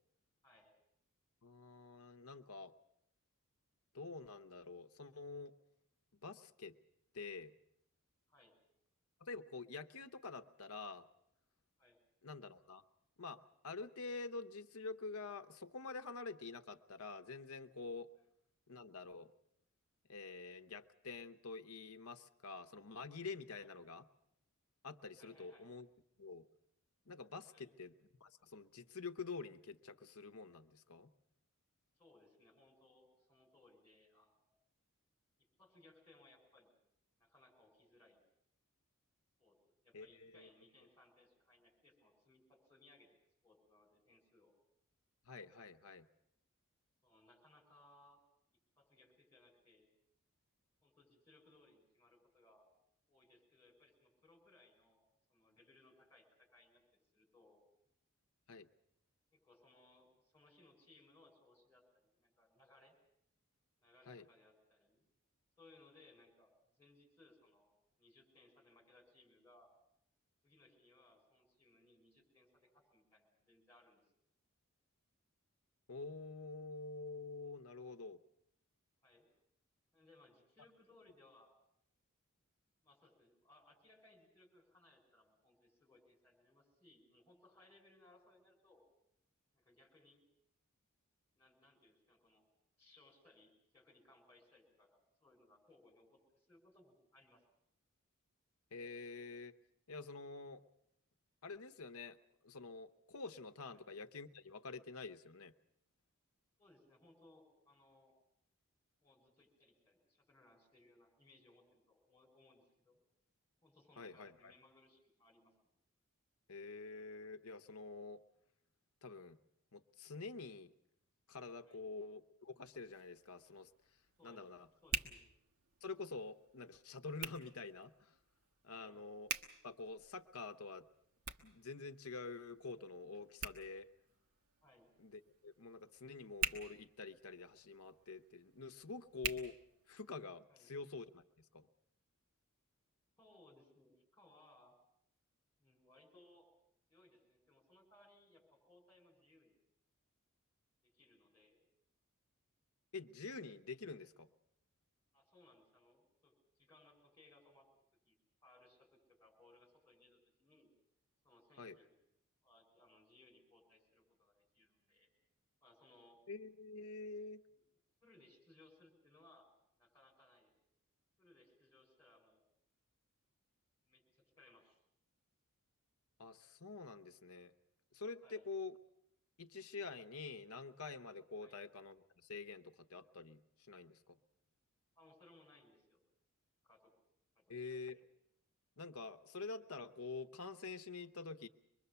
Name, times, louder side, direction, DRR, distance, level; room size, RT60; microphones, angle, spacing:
voice 1, 1.4-2.7 3.9-5.5 6.2-6.7 7.1-7.5 9.2-11.1 12.2-12.8 13.2-18.1 18.7-19.3 20.1-24.1 24.8-25.9 26.2-26.5 27.1-27.9 28.2-31.1 39.9-40.5 45.3-46.1 58.5-58.7 64.1-64.3 75.9-78.2 98.7-99.6 99.9-100.6 101.4-102.2 102.4-105.5 114.0-114.5 116.5-118.2 119.0-119.4 119.7-120.7 121.3-123.7 124.2-124.7 125.8-128.1 128.6-129.3 129.6-130.9 131.4-133.9 135.0-139.6 139.9-141.2 141.5-141.7 152.9-154.3 161.6-161.8 166.3-167.4 176.2-177.5 177.9-178.8 179.4-184.2 187.5-188.0 188.8-191.5, left 4 dB, 80° left, 9 dB, 1.0 m, -48 dB
voice 2, 25.2-25.7 27.5-27.7 32.0-34.6 35.6-36.7 37.2-38.2 39.4-43.1 43.4-44.5 47.0-48.2 48.8-49.9 50.8-52.7 53.1-55.0 55.3-57.6 59.3-62.9 63.8-65.0 65.6-67.7 68.0-69.7 70.4-74.1 79.0-79.3 79.9-81.5 82.8-88.8 89.5-90.2 91.3-92.5 92.8-97.4 103.7-103.9 106.6-108.1 109.0-113.0 113.6-115.7 121.6-121.9 124.2-125.3 128.7-129.0 134.6-134.9 140.5-140.7 143.2-144.7 145.6-146.5 146.9-149.6 150.8-151.6 155.1-156.3 156.6-157.6 158.0-158.2 158.4-160.7 161.2-161.9 162.4-165.1 165.6-166.2 167.5-167.6 168.0-169.5 169.8-170.5 171.2-172.4 173.8-174.8 178.2-178.5 181.4-181.7 185.0-186.0 186.6-186.9 187.3-188.0, left 2 dB, 15° left, 1 dB, 6.1 m, -67 dB
Hands, 122.6-140.3, right 6 dB, 85° right, 1.4 m, -48 dB
24.5 x 21.5 x 6.9 m, 0.76 s
head